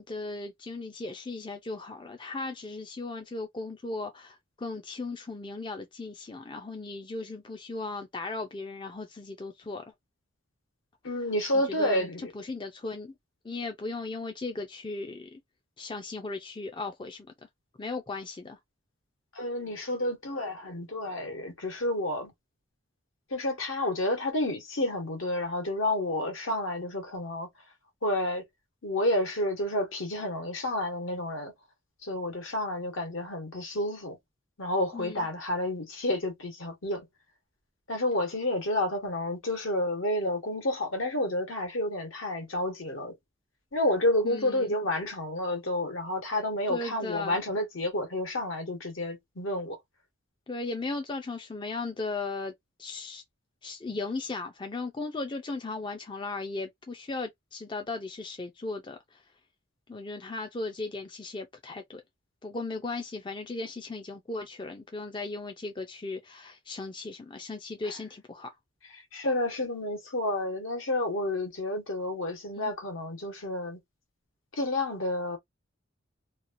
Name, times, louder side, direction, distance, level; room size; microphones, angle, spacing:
voice 1, 0.0-9.8 11.7-12.1 12.3-13.1 13.4-15.4 15.8-17.3 17.8-18.6 34.9-35.2 44.2-44.8 46.7-47.4 50.5-52.5 52.8-53.2 53.6-59.2 59.9-62.0 62.4-68.5 72.6-72.7, left 3 dB, 25° left, 0.4 m, -37 dB
voice 2, 11.0-12.3 19.3-22.3 23.3-27.5 28.0-28.5 28.8-31.5 32.0-34.2 34.6-37.1 37.9-43.1 43.7-49.8 69.1-73.8 74.6-75.4, left 1 dB, 70° left, 1.2 m, -30 dB
2.9 x 2.3 x 2.5 m
head